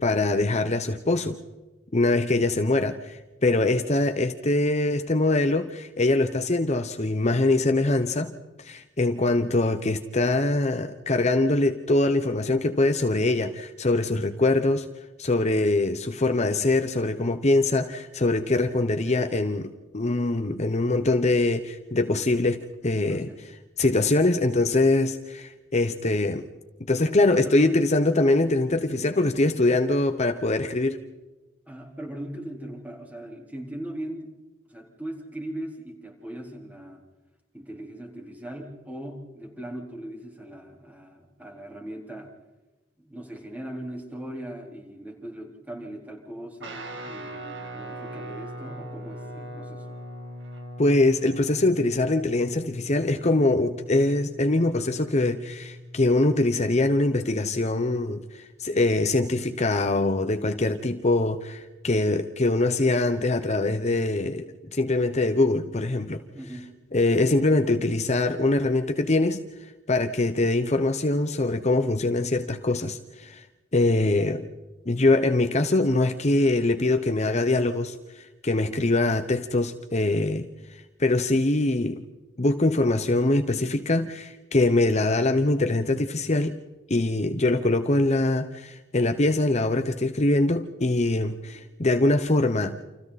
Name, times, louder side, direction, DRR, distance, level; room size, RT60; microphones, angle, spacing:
voice 1, 0.0-1.4 1.9-8.3 8.6-14.9 15.2-23.3 23.8-26.4 26.9-31.0 50.8-66.2 66.9-69.4 69.9-73.4 73.7-74.4 74.9-82.0 82.4-86.6 86.9-92.8, left 2 dB, 40° left, 8 dB, 1.0 m, -23 dB
voice 2, 23.1-23.4 27.3-27.9 31.7-34.3 34.7-37.0 37.5-42.3 43.0-49.9 66.3-66.7 91.5-91.8, right 1 dB, 10° right, 0 dB, 4.2 m, -39 dB
Guitar, 46.6-56.4, equal, 75° right, 2.8 m, -40 dB
29.5 x 27.5 x 4.2 m, 1.1 s
head